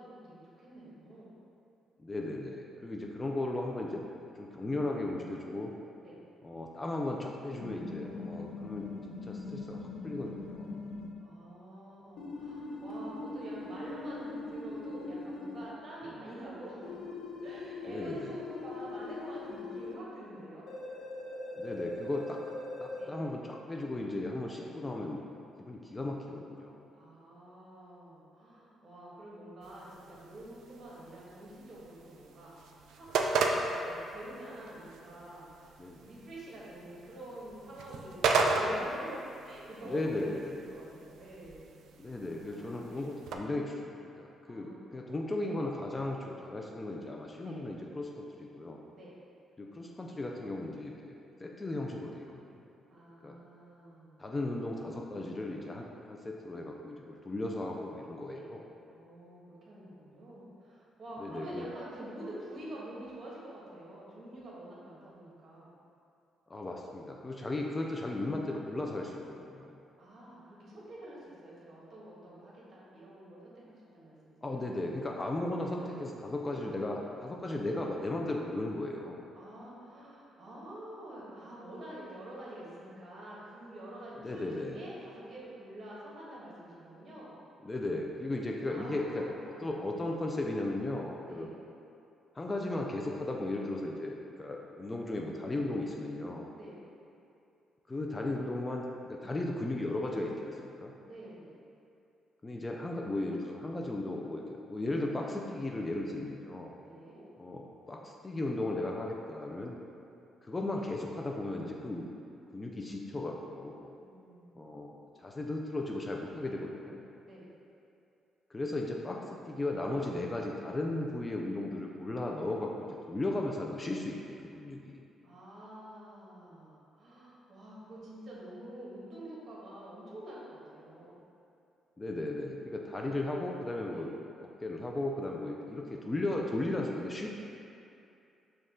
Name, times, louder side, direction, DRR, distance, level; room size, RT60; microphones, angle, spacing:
voice 1, 0.0-1.3 6.0-6.2 11.2-17.0 17.4-20.7 23.0-23.2 24.6-24.7 27.0-32.5 32.9-33.1 33.3-41.7 42.4-43.1 44.5-45.3 47.4-47.6 48.9-49.1 52.9-54.3 58.3-58.6 58.9-65.7 68.2-68.4 70.0-74.6 76.5-76.7 79.3-87.4 88.7-90.0 91.2-91.6 96.6-96.8 101.0-101.6 106.8-107.2 114.0-114.6 117.2-117.5 125.2-131.2 133.9-134.1, right 1 dB, 50° right, -6 dB, 1.3 m, -47 dB
voice 2, 2.0-4.0 4.4-5.7 6.4-8.9 9.3-10.8 16.0-16.1 17.9-18.4 21.6-25.2 25.6-26.9 35.8-36.1 39.8-40.5 42.0-48.8 49.6-52.6 53.2-53.4 54.2-58.6 61.2-61.6 66.5-69.8 74.4-79.2 84.2-84.8 87.6-91.5 92.4-96.5 97.9-100.9 102.4-104.4 104.7-106.7 107.4-107.6 107.9-109.8 110.4-112.1 112.5-113.9 114.6-117.0 118.5-125.0 132.0-134.1 134.6-137.3, left 2 dB, 20° left, 0 dB, 0.4 m, -36 dB
sound 1, 7.6-11.1 12.2-15.7 16.8-20.0 20.7-23.1, left 3 dB, 75° left, 0.5 m, -41 dB
sound 2, 29.6-43.4, right 3 dB, 75° right, 0.3 m, -36 dB
5.2 x 2.3 x 3.7 m, 2.6 s
cardioid pair, 90°, 0 cm